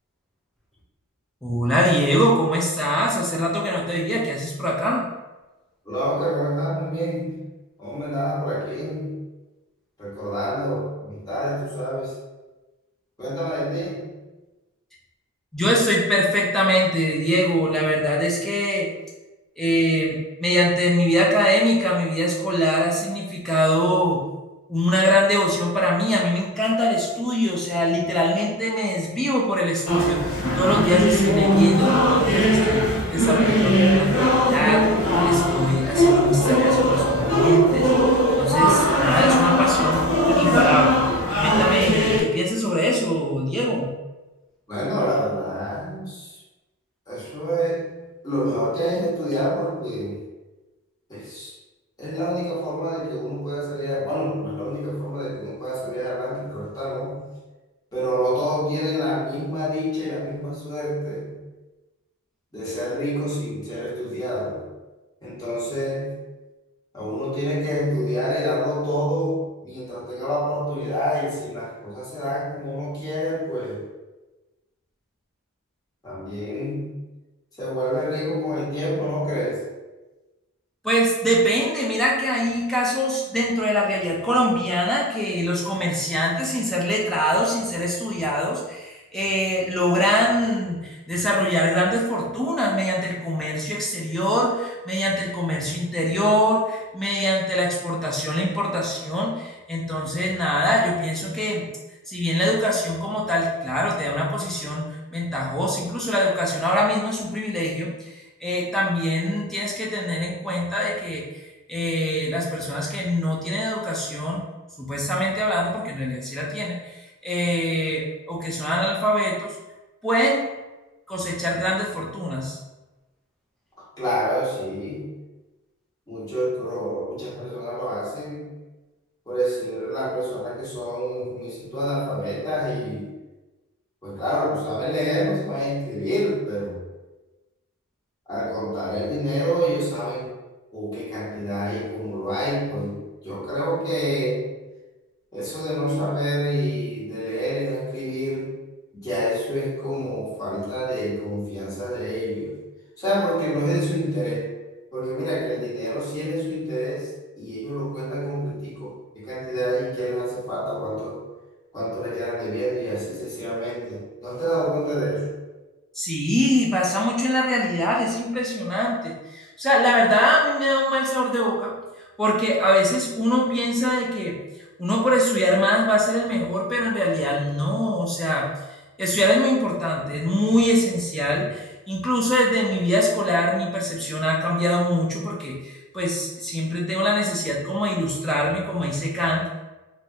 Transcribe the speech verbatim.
Hola Diego, ¿cómo estás? Hace rato que no te veía, ¿qué haces por acá? Hola Oscar, ¿cómo estás? Muy bien. Hombre, nada, por aquí, recordando amistades, tú sabes. Cuéntame de ti. Yo estoy perfectamente, Diego. La verdad es que eh, mediante mi vida académica, mi vida escolar ha significado una gran devoción para mí. A mí me encanta el estudio, o sea, literalmente me desvivo por el estudio. Todos los días estoy leyendo, todos los días estoy desarrollando mi creatividad, estoy haciendo mis tareas correspondientes. Entonces, nada, es una pasión inigualable. Cuéntame, ¿qué piensas sobre eso, Diego? Bueno, la verdad, es- eso es lo mejor que hay es estudiar porque es, es la única forma de que uno pueda salir, a- bueno, no es la única forma de que uno pueda salir adelante, claro está, ¿no? Pero no todos tienen la misma dicha y la misma suerte de ser ricos sin ser estudiados. Entonces, a uno tiene que estudiar y darlo todo mientras tenga la oportunidad y si las cosas se dan como uno quiere, pues también se vuelve rico con el tiempo, ¿no crees? Pues depende, mira que hay casos dentro de la realidad colombiana que los comerciantes, sin ser letrados, sin ser estudiados, eh, logran desarrollar grandes fortunas mediante el comercio exterior, mediante el comercio interior, mediante la exportación, la importación. Entonces, nada, yo pienso que si bien la educación como tal, claro, te da una posición ventajosa, incluso la educación ahora mismo es un privilegio, eh, también tienes que tener en cuenta de que eh, las personas que no tienen educación, supuestamente hablando, porque en realidad sí la tienen, eh, o que son analfabetos, pueden cosechar grandes fortunas. Claro, sí, muchos, lo- muchas personas lo hacen, por decir las personas que son, como dices tú, analfabetas y pues claro, no saben leer, no saben escribir, pero al contar el dinero ellos saben o qué cantidad hay y cómo lo hay, pues yo creo que eso de no saber y de leer y no escribir, ya eso es como falta de confianza de ellos. O sea, porque no es de su interés. Porque mira que el dinero sí es de su interés y ellos lo cuentan completico. ¿Qué cantidad hay? ¿Qué les hace falta? ¿Cuánto, cuánto le quedan debiendo? Y así sucesivamente. ¿No te has dado cuenta de eso? Sí, pasa mucho en la realidad, es impresionante. O sea, la verdad a mí me da un mal sabor de boca, porque a veces uno piensa de que uno por estudiar más va a ser el mejor, pero en realidad no. O sea, estudiar es muy importante, es muy esencial. Incluso desde mi vida escolar mi percepción ha cambiado mucho porque pues siempre tengo la necesidad como de ilustrarme, como dice Kant,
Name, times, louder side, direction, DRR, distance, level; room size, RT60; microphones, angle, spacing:
voice 1, 1.4-5.1 15.5-18.9 19.6-24.2 24.7-38.1 38.4-41.0 41.3-43.9 80.8-101.7 102.1-108.1 108.4-111.2 111.7-114.4 114.8-116.8 117.2-119.5 120.0-120.4 121.1-122.6 166.0-171.7 172.2-174.4 174.8-178.5 179.0-189.6, equal, ahead, -5 dB, 0.5 m, -23 dB
voice 2, 5.8-7.4 7.8-9.2 10.0-12.2 13.2-14.1 44.7-46.4 47.1-50.2 51.1-51.5 52.0-57.3 57.9-61.4 62.5-64.7 65.2-66.2 66.9-73.8 76.0-76.9 77.6-79.7 89.1-89.2 123.8-125.1 126.1-128.5 129.3-133.1 134.0-136.8 138.3-140.3 140.7-144.4 145.3-148.5 148.9-152.6 153.0-154.5 154.9-157.1 157.4-161.2 161.7-165.3, equal, 15° left, -8 dB, 1.0 m, -27 dB
sound 1, 29.9-42.2, equal, 70° left, 0.8 m, -19 dB
3.1 x 2.3 x 2.7 m, 1.1 s
head